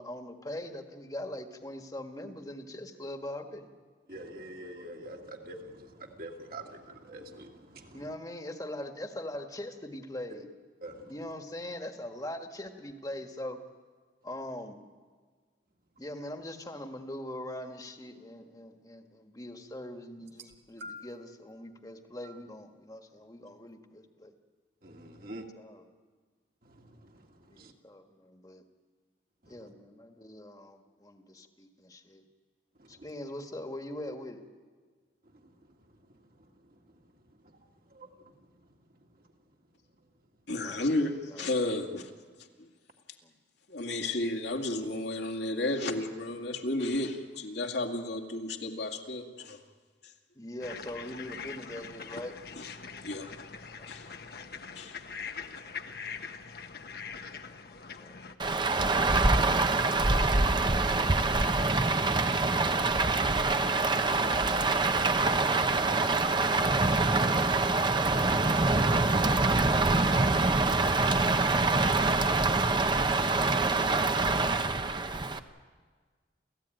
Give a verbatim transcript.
on the page. I think we got like twenty something members in the chess club already. Yeah, yeah, yeah, yeah, yeah. I, I definitely just, I definitely hopped in last week. You know what I mean? It's a lot of, that's a lot of chess to be played. Uh, you know what I'm saying? That's a lot of chess to be played. So, um, yeah, man, I'm just trying to maneuver around this shit and, and, and, and be of service and just put it together. So when we press play, we gon', you know what I'm saying? We gon' really press play. Mm-hmm. So, so, man, but yeah, man, I just um, wanted to speak and shit. Spins, what's up? Where you at with it? Nah, I mean, uh, I mean, shit, I was just gonna wait on that address, bro. That's really it. So that's how we go through step by step. So. Yeah, so we need a business address, right? Yeah.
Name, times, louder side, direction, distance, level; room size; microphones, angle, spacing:
voice 1, 0.0-3.7 7.9-10.5 11.1-13.6 14.2-14.8 16.0-24.3 25.2-25.9 27.5-28.6 29.4-32.2 32.9-34.4 40.5-41.5 43.2-43.3 50.3-52.4 53.8-54.2 58.0-58.2 64.3-65.5, left 1 dB, 20° left, 1.6 m, -42 dB
voice 2, 4.1-8.0 10.8-11.1 24.8-25.4 26.6-27.2 27.6-27.7 32.8-32.9 37.9-38.1, right 1 dB, 55° right, 2.2 m, -45 dB
sound 1, 20.2-21.3 22.2-22.4 23.5-23.6, left 1 dB, 85° right, 2.0 m, -47 dB
voice 3, 40.5-42.1 42.6-42.7 43.7-49.6 50.0-50.1 52.6-52.7 53.0-53.3 53.9-54.1 54.7-55.0, left 2 dB, 75° left, 2.2 m, -32 dB
sound 2, 50.6-58.3, left 6 dB, 60° left, 1.1 m, -43 dB
Rain, 58.4-75.4, right 3 dB, 25° right, 0.8 m, -25 dB
29.5 x 15.0 x 9.2 m
head